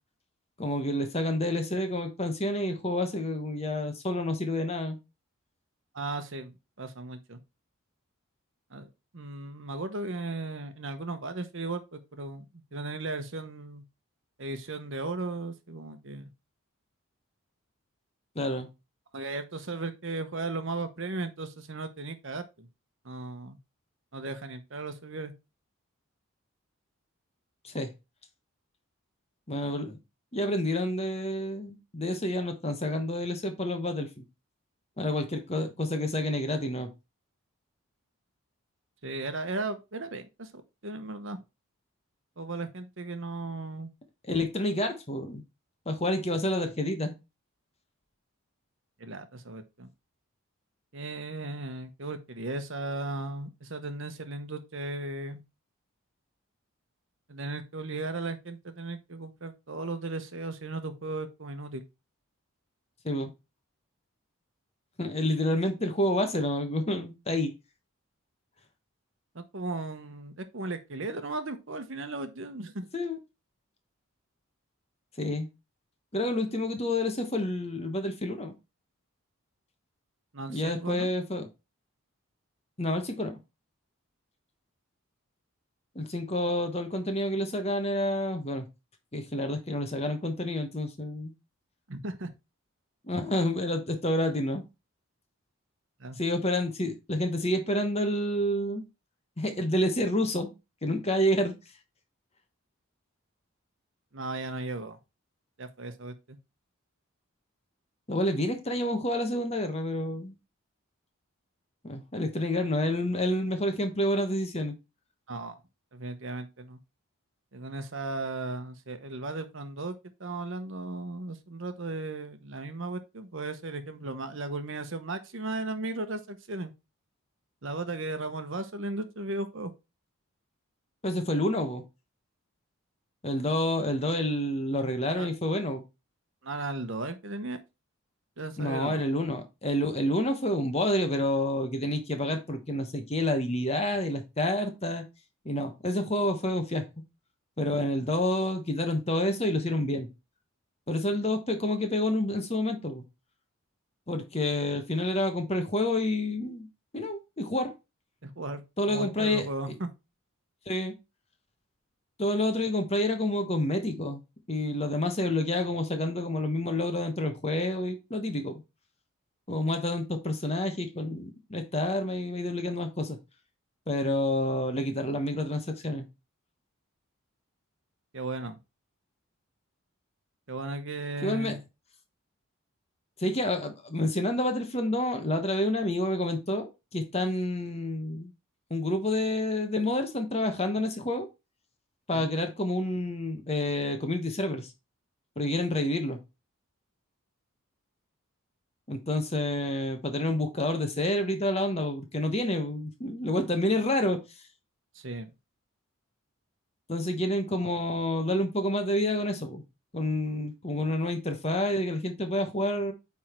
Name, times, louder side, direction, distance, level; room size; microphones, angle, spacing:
voice 1, 0.6-5.0 18.3-18.7 27.6-27.9 29.5-30.0 30.3-34.2 35.0-36.9 44.3-45.4 45.9-47.1 63.0-63.3 65.0-67.5 72.9-73.2 75.2-75.5 76.1-78.5 80.5-81.5 82.8-83.4 85.9-88.7 89.1-91.3 93.0-94.6 96.2-98.9 99.4-100.5 100.8-101.5 108.1-110.3 111.8-114.7 131.0-131.8 133.2-135.8 138.6-145.0 145.4-146.9 147.6-150.1 150.9-153.0 154.1-156.7 156.9-157.7 158.8-159.5 160.7-160.9 162.2-164.2 164.5-168.6 169.5-173.2 173.9-176.1 181.2-181.6 183.2-188.3 188.7-191.3 192.1-194.7 195.4-196.2 198.9-204.2 206.9-209.6 209.9-212.9, left 1 dB, 30° left, 1.1 m, -29 dB
voice 2, 5.9-7.4 8.7-12.4 12.7-13.8 14.4-16.3 19.1-22.7 23.0-23.6 24.1-25.3 39.0-41.4 42.4-43.9 49.0-49.9 50.9-55.4 57.3-61.9 69.3-72.9 80.3-81.1 91.9-92.3 96.0-96.2 104.1-105.0 105.6-106.4 115.3-115.6 115.9-116.8 117.5-119.9 120.2-126.7 127.6-129.7 135.2-135.3 136.4-137.6 138.4-139.0 158.2-158.6 158.9-159.9 178.1-178.6 180.5-181.6 192.1-192.3 204.9-205.3, right 2 dB, 60° right, 1.0 m, -36 dB
8.7 x 3.7 x 4.4 m
head